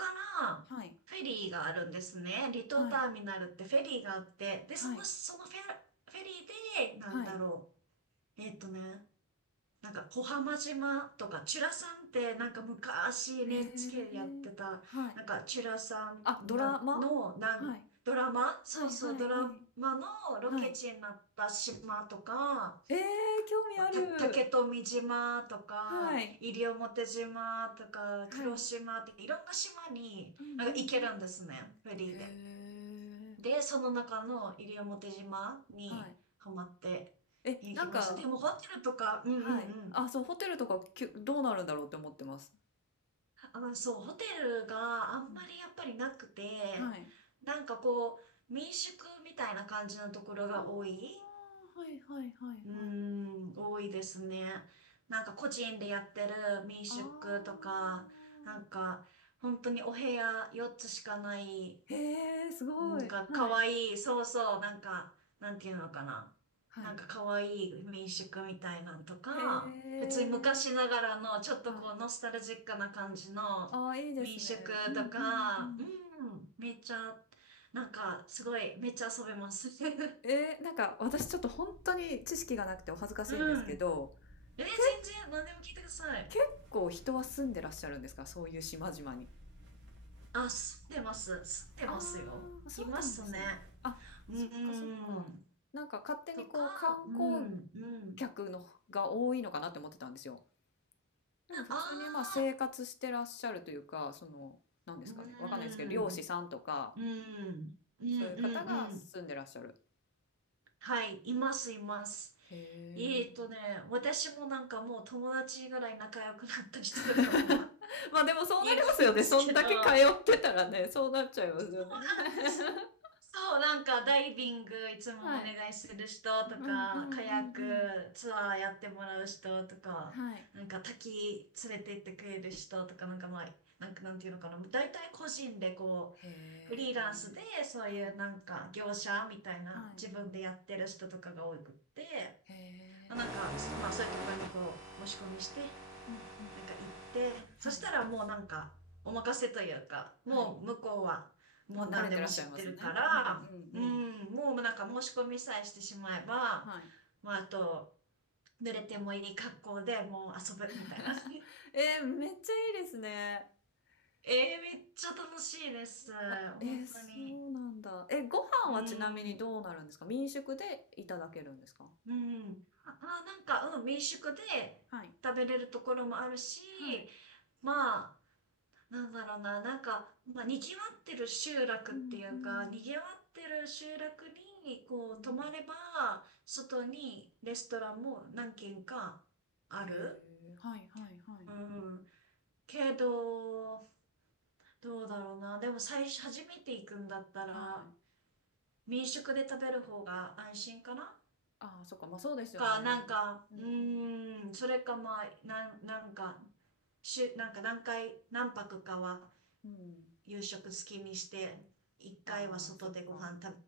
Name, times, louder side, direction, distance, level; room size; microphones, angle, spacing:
voice 1, 0.0-0.6 1.1-5.8 6.1-7.6 8.4-9.0 9.8-17.7 18.1-22.8 23.9-26.1 26.4-30.3 30.6-32.3 33.4-36.0 36.4-37.1 37.6-40.0 43.4-46.9 47.4-48.2 48.5-51.2 52.6-59.0 59.4-61.8 62.8-65.1 65.4-66.3 66.8-69.7 70.0-73.7 74.2-80.1 83.3-83.8 84.6-86.3 90.3-92.4 92.8-93.6 94.0-95.4 96.5-98.2 101.5-102.5 105.0-106.2 107.0-107.7 108.0-109.0 110.8-112.7 113.0-117.6 118.6-118.8 119.5-119.9 121.9-122.6 123.3-133.5 133.8-136.1 136.5-142.3 142.9-145.7 146.6-148.7 149.0-151.3 151.7-153.5 153.7-157.9 158.6-161.4 164.2-167.3 168.7-169.4 172.1-172.6 172.8-174.8 175.2-178.1 178.9-189.2 189.7-190.2 191.5-192.0 192.7-193.8 194.8-197.9 198.9-201.1 202.6-206.5 207.0-209.3 210.3-211.7 212.0-213.6, right 3 dB, 85° right, 0.7 m, -38 dB
voice 2, 13.5-14.5 14.9-15.2 16.2-17.0 17.6-17.8 18.7-19.6 20.5-20.8 22.9-24.4 25.9-26.3 28.3-28.6 30.4-31.1 32.1-33.4 35.9-36.1 37.4-38.2 39.4-42.5 45.3-45.5 46.8-47.0 50.5-52.9 56.9-58.6 61.9-63.5 66.7-67.0 69.3-70.6 71.7-71.9 73.7-75.9 80.2-84.1 84.7-84.9 86.3-89.3 91.9-93.6 93.8-93.9 94.6-94.7 95.1-95.3 95.7-97.5 98.2-100.4 101.5-104.5 104.9-106.9 108.2-109.7 112.5-113.4 116.9-122.9 125.2-125.5 126.5-127.9 130.1-130.4 136.2-137.4 137.8-138.1 139.7-140.1 142.5-143.3 146.1-146.5 147.6-147.9 150.3-150.5 151.8-154.0 156.6-156.9 160.7-163.4 166.3-171.9 174.9-175.1 176.8-177.0 181.9-182.8 185.1-185.4 189.9-191.5 197.5-197.9 201.6-203.0 203.5-204.0 209.6-210.1 212.3-212.7 213.1-213.3, left 4 dB, 50° left, 0.4 m, -37 dB
sound 1, 81.0-94.4, equal, 50° right, 0.7 m, -55 dB
sound 2, 143.1-149.2, right 1 dB, 15° right, 2.5 m, -46 dB
6.4 x 2.5 x 3.0 m
head